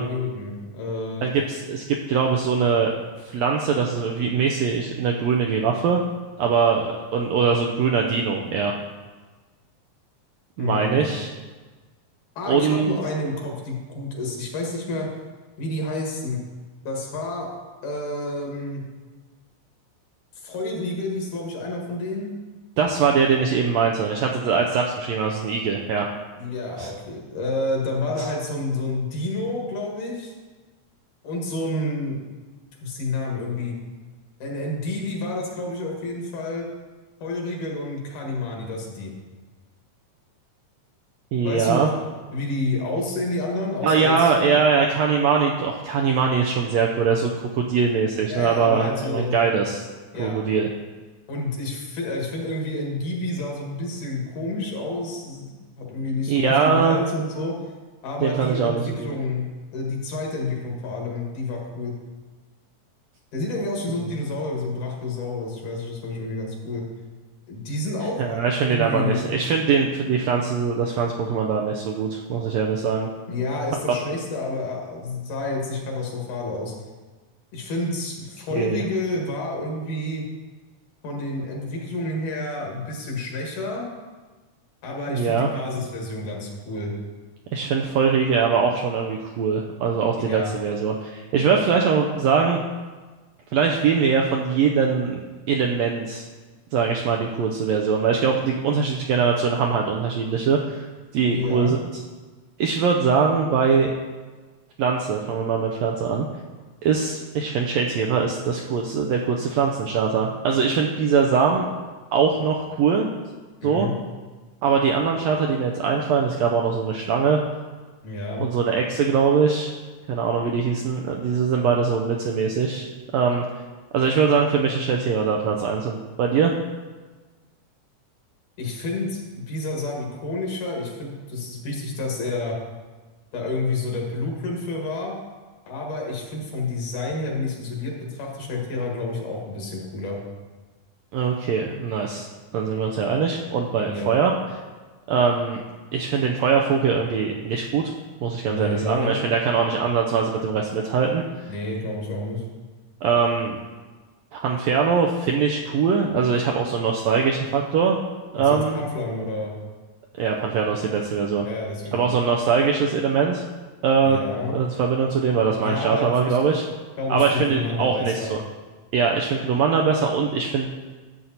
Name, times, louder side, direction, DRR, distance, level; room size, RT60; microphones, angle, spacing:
voice 1, 0.0-1.3 10.6-11.1 12.4-15.1 15.6-16.4 16.8-17.5 17.8-18.8 20.4-22.3 26.4-30.3 31.2-32.2 32.8-33.8 34.4-36.7 37.2-39.1 41.3-42.0 42.3-44.6 48.3-49.4 50.1-50.4 51.3-57.6 58.0-61.9 63.3-66.8 67.5-69.2 73.3-76.7 77.5-80.2 81.0-83.9 84.8-86.9 90.3-90.5 101.3-101.8 113.6-113.9 118.0-118.5 128.6-132.6 133.3-135.1 135.7-140.2 143.7-144.1 148.4-149.2 151.5-152.4 158.3-159.5 161.4-162.0 164.0-164.5 165.6-166.4 167.0-168.3, left 2 dB, 75° left, -1 dB, 3.0 m, -29 dB
voice 2, 1.2-2.9 3.3-6.0 6.4-8.7 10.6-11.3 12.5-13.0 22.8-26.1 26.8-26.9 28.2-28.3 41.3-41.9 43.8-49.9 50.2-50.7 56.3-57.0 58.2-59.1 68.2-73.1 73.9-74.0 78.5-78.8 85.1-85.5 87.5-92.6 93.5-95.2 95.5-96.2 96.7-100.8 101.1-101.8 102.6-103.9 104.8-106.3 106.8-111.7 112.1-113.1 113.6-113.9 114.6-117.4 118.4-119.7 120.1-122.9 123.1-123.4 123.9-126.5 141.1-142.3 142.5-144.3 145.1-145.6 145.9-147.9 148.2-151.5 153.0-153.6 154.3-158.0 158.3-158.9 160.2-161.5 161.9-163.4 163.8-164.2 164.5-166.7 167.1-168.4 168.9-170.7, right 6 dB, 85° right, 1 dB, 1.5 m, -22 dB
11.5 x 7.8 x 2.8 m, 1.3 s
omnidirectional pair, 3.6 m